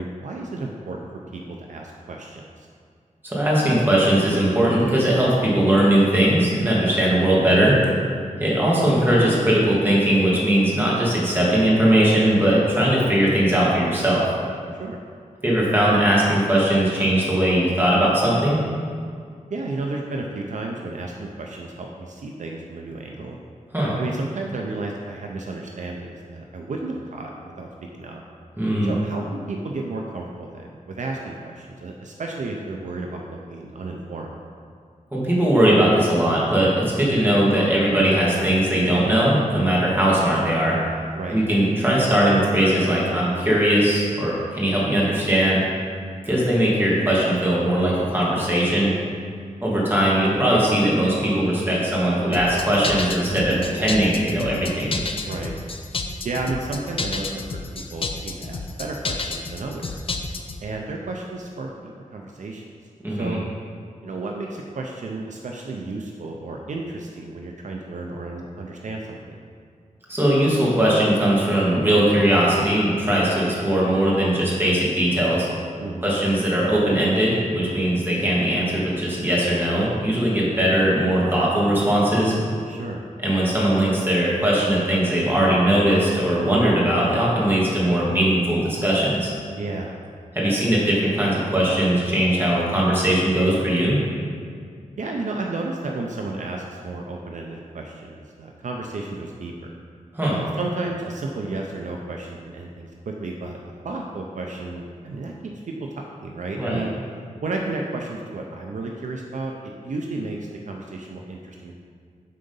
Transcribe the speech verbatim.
Why is it important for people to ask questions? So, asking questions is important because it helps people learn new things and understand the world better. It also encourages critical thinking, which means not just accepting information, but trying to figure things out for yourself. Sure. Have you ever found that asking questions changed the way you thought about something? Yeah, you know, there's been a few times when asking questions helped me see things from a new angle. Huh. I mean, sometimes I realized I had misunderstandings that I wouldn't have caught without speaking up. So, Hmm. how can people get more comfortable then with asking questions, uh, especially if they're worried about looking uninformed? Well, people worry about this a lot, but it's good to know that everybody has things they don't know, no matter how smart they are. Right. You can try starting with phrases like, I'm curious, or can you help me understand? Because they make your question feel more like a conversation. Over time, you'll probably see that most people respect someone who asks questions instead of pretending they know everything. Right. Yeah, I mean, sometimes I notice certain people seem to ask better questions than others, and their questions spark deeper conversations. So, Hmm. you know, what makes a question especially useful or interesting when you're trying to learn or un- understand something? So a useful question comes from real curiosity and tries to explore more than just basic details. Hmm. Questions that are open-ended, which means they can be answered with just yes or no, usually get better, more thoughtful responses. Sure. And when someone links their question to things they've already noticed or wondered about, it often leads to more meaningful discussions. Yeah. Have you seen if different kinds of questions change how a conversation goes for you? Yeah, you know, I've noticed that when someone asks more open-ended questions, the conversation goes deeper. Huh. Sometimes a simple yes or no question can end things quickly, but a thoughtful question, I mean, that keeps people talking, right? I mean, Right. when I connect questions to what I'm really curious about, it usually makes the conversation more interesting.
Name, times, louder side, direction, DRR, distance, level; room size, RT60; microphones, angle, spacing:
voice 1, 0.0-2.7 14.8-15.0 19.5-23.4 24.0-27.7 27.9-28.2 28.8-34.3 41.1-41.4 53.3-53.8 55.2-55.6 56.2-60.0 60.6-62.6 63.2-63.4 64.0-69.3 75.8-76.2 82.3-83.0 89.5-90.0 95.0-99.8 100.6-106.9 107.4-111.7, right 2 dB, 65° right, 1 dB, 0.5 m, -32 dB
voice 2, 3.2-7.8 8.4-14.2 15.4-18.6 23.7-24.0 28.6-28.9 35.1-40.8 41.3-45.7 46.2-48.9 49.6-55.0 63.0-63.4 70.1-75.5 76.0-82.3 83.2-89.3 90.3-94.0 100.1-100.4 106.6-106.8, right 1 dB, 15° right, -6 dB, 1.8 m, -20 dB
sound 1, 52.3-60.6, left 4 dB, 45° left, 0.5 m, -30 dB
7.5 x 3.9 x 5.4 m, 2.2 s
wide cardioid pair, 125°, 14 cm